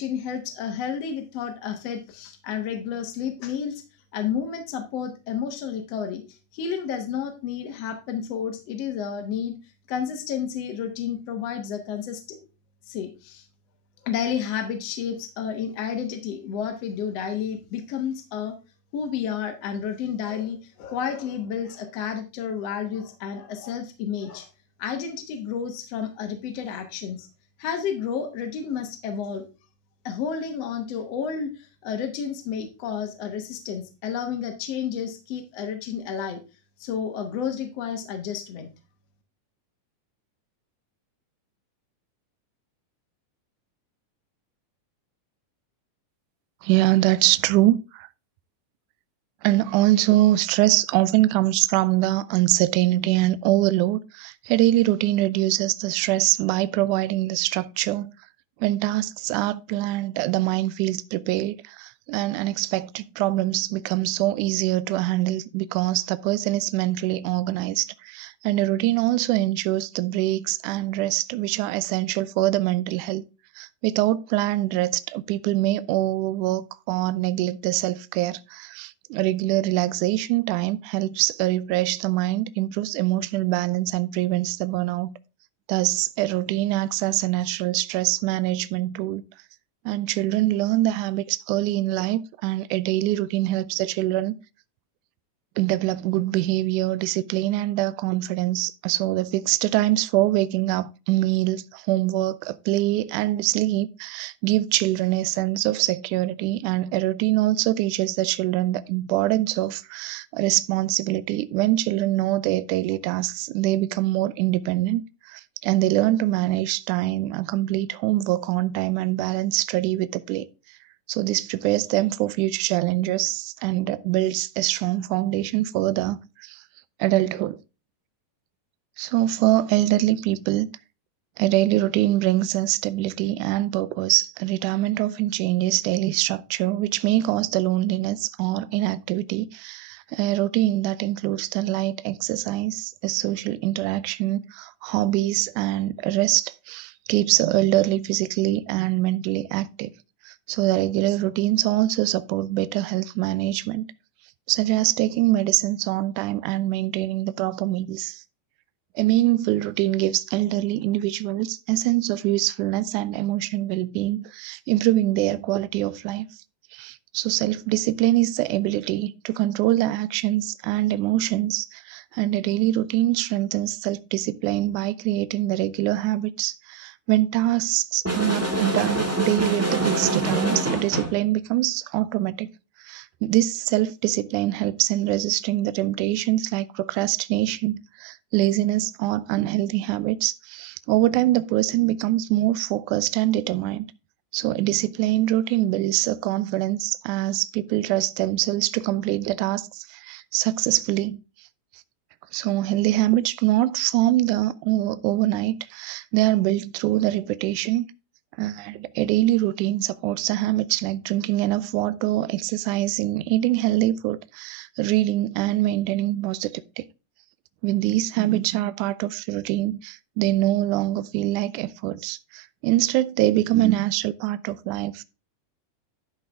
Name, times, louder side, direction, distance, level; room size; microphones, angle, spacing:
voice 1, 0.0-3.8 4.1-9.6 9.9-12.5 12.8-13.5 14.0-18.6 18.9-24.5 24.8-27.3 27.6-29.5 30.1-36.4 36.8-38.7, left 8 dB, 60° left, 1.9 m, -31 dB
voice 2, 46.6-48.1 49.4-58.1 58.6-73.2 73.6-85.1 85.7-89.2 89.9-94.3 95.6-120.5 121.1-126.6 127.0-127.6 129.0-130.7 131.4-149.9 150.3-153.9 154.5-158.2 159.0-166.3 166.7-182.5 182.8-193.9 194.3-201.2 202.3-207.9 208.4-216.8 217.6-225.0, right 16 dB, 80° right, 1.9 m, -24 dB
sound 1, 178.0-181.2, right 1 dB, 10° right, 0.8 m, -25 dB
12.0 x 5.7 x 3.4 m
omnidirectional pair, 3.9 m